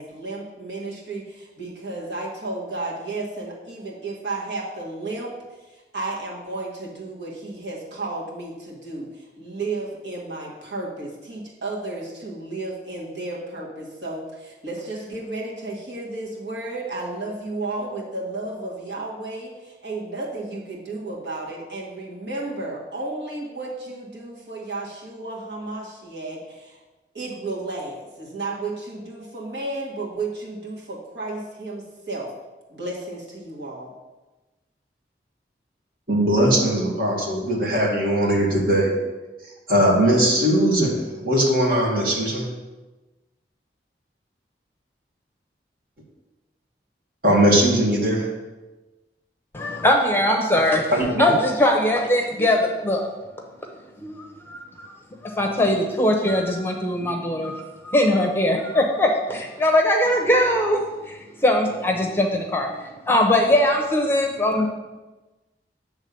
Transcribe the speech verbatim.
limp ministry, because I told God, yes, and even if I have to limp, I am going to do what he has called me to do. Live in my purpose. Teach others to live in their purpose. So let's just get ready to hear this word. I love you all with the love of Yahweh. Ain't nothing you can do about it. And remember, only what you do for Yahshua HaMashiach, it will last. It's not what you do for man, but what you do for Christ himself. Blessings to you all. Blessings, Apostle. Good to have you on here today. Uh, Miss Susan, what's going on, Miss Susan? Oh, Miss Susan, you there? I'm here. I'm sorry. I'm just trying to get everything together. Look, if I tell you the torture I just went through with my daughter in her hair, and I'm like, I gotta go. So I just jumped in the car. Uh, but yeah, I'm Susan from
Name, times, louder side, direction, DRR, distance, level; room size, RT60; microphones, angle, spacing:
voice 1, 0.0-5.3 5.7-26.8 27.1-32.3 32.7-33.9, right 2 dB, 80° right, -4 dB, 1.9 m, -33 dB
voice 2, 36.1-39.0 39.7-42.5 47.2-48.3 50.9-51.3, right 1 dB, 55° right, -2 dB, 2.0 m, -20 dB
voice 3, 49.5-50.8 51.2-53.1 54.0-54.9 55.2-60.8 61.1-64.7, left 1 dB, 10° left, 1 dB, 0.8 m, -21 dB
9.0 x 3.5 x 6.9 m, 1.2 s
head